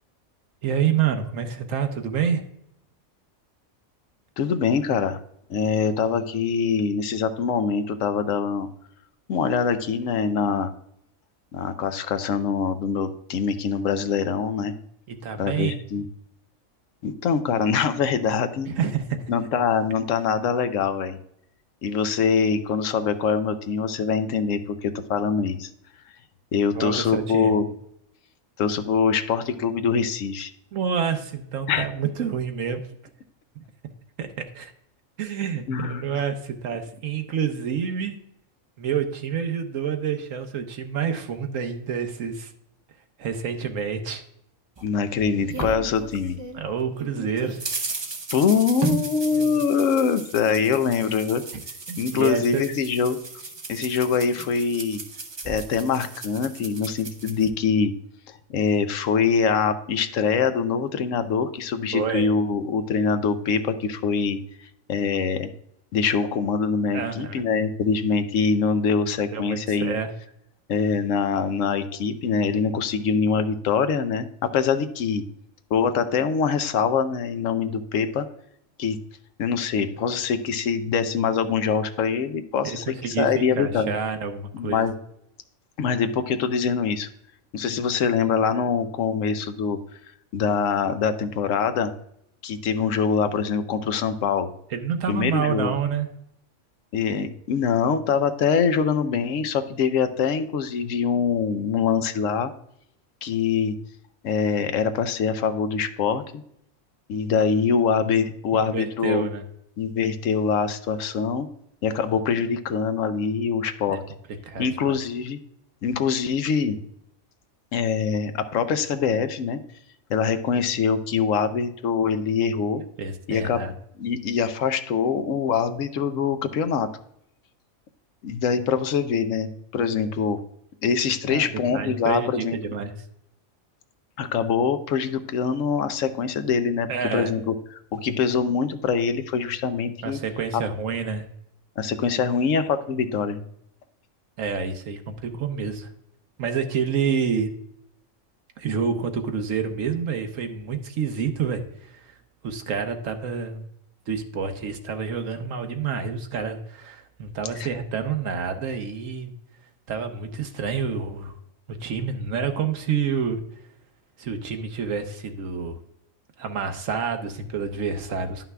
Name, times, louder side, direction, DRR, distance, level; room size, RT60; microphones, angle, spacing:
voice 1, 0.6-2.4 15.2-15.7 18.7-19.3 26.7-27.6 30.7-32.8 34.2-34.7 35.2-38.2 38.8-42.5 43.2-44.2 46.5-47.6 49.3-49.6 51.9-52.6 61.9-62.3 66.9-67.4 69.2-70.1 82.6-84.9 94.7-96.1 108.5-109.4 113.9-114.0 114.5-115.0 123.0-123.7 131.3-132.9 136.9-137.3 140.0-141.3 144.4-145.9 146.4-147.5 148.6-152.1 152.4-153.6 154.1-159.3 159.9-161.3 161.7-163.4 164.2-165.8 166.4-168.4, right 6 dB, 70° right, 6 dB, 1.2 m, -28 dB
voice 2, 4.4-5.2 5.5-8.7 9.3-10.7 11.5-14.7 15.4-16.0 17.0-18.7 19.3-21.2 21.8-25.7 26.5-27.6 28.6-30.5 31.7-31.9 35.7-36.0 44.8-46.4 48.3-51.4 52.0-53.2 53.7-55.0 55.4-57.9 58.5-64.4 64.9-65.5 65.9-70.0 70.7-75.3 75.7-78.3 78.8-79.0 79.4-83.9 84.5-84.9 85.8-87.1 87.5-89.8 90.3-91.9 92.4-94.5 95.1-95.8 96.9-102.5 103.2-103.8 104.2-106.4 107.1-109.3 109.8-111.5 111.8-114.0 114.6-115.4 115.8-116.8 117.7-119.6 120.1-122.8 123.3-123.7 124.0-126.9 128.2-130.4 130.8-132.8 134.2-137.5 137.9-140.2 141.8-143.4 157.6-157.7, left 6 dB, 70° left, 10 dB, 1.0 m, -24 dB
sound 1, 44.8-46.6 47.0-57.5, right 3 dB, 30° right, 0.5 m, -35 dB
11.0 x 5.8 x 2.2 m, 0.74 s
omnidirectional pair, 1.4 m